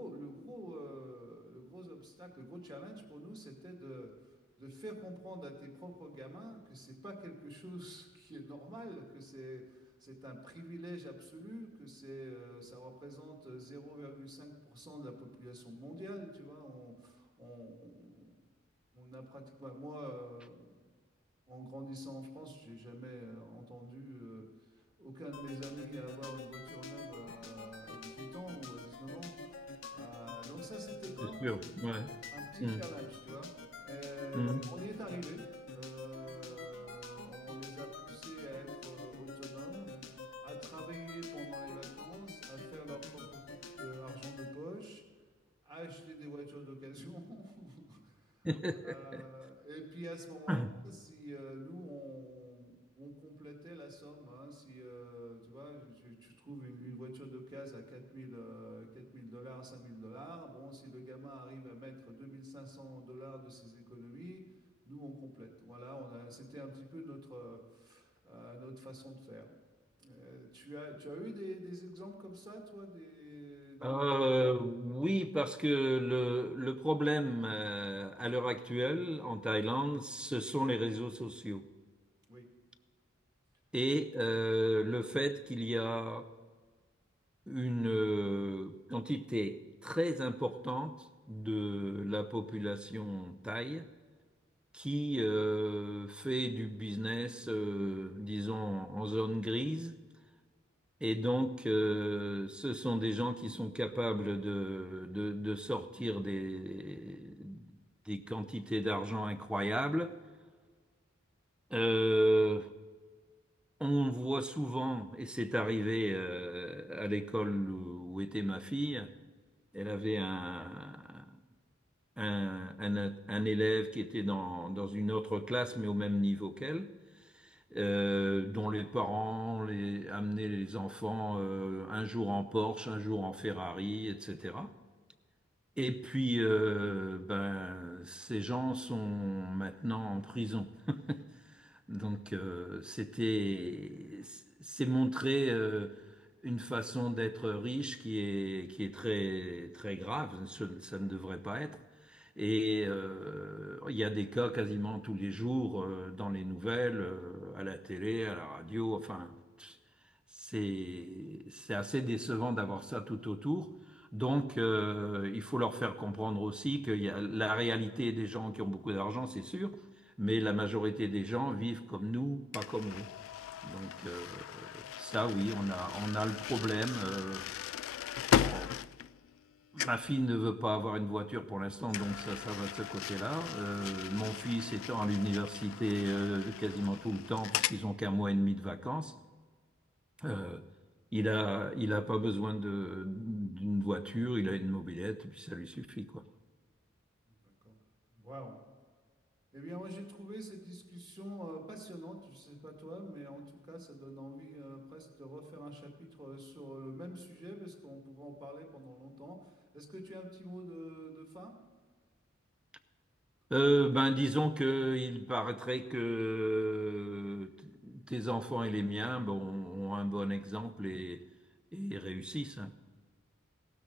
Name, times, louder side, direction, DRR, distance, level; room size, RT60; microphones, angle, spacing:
voice 1, 0.0-4.1 4.6-18.4 18.9-20.9 21.5-24.4 24.7-29.6 29.9-31.4 31.9-35.4 35.7-39.9 40.4-45.0 45.6-48.5 48.8-64.4 64.8-69.5 70.0-74.0 82.3-82.5 197.4-197.8 198.1-198.6 199.5-211.5, equal, 20° right, 1 dB, 2.2 m, -48 dB
sound 1, 25.3-44.5, left 3 dB, 70° left, 1.1 m, -48 dB
voice 2, 31.2-32.1 32.6-32.8 34.3-34.6 48.4-49.2 50.5-50.7 73.8-81.7 83.7-86.3 87.5-90.9 91.3-93.9 94.7-100.0 101.0-107.7 108.1-110.1 111.7-112.7 113.8-119.1 119.7-121.4 122.2-126.9 127.7-134.7 135.8-141.2 141.6-146.0 146.4-151.8 152.1-159.8 160.3-163.7 164.1-169.8 170.2-173.1 173.6-177.4 178.3-178.7 179.7-189.1 190.2-190.6 191.1-196.2 213.5-221.2 221.7-222.7, equal, 5° right, 10 dB, 0.6 m, -34 dB
sound 2, 172.5-179.5 179.8-180.1 181.9-187.8, left 10 dB, 85° left, 0.3 m, -38 dB
17.0 x 12.5 x 4.0 m, 1.5 s
head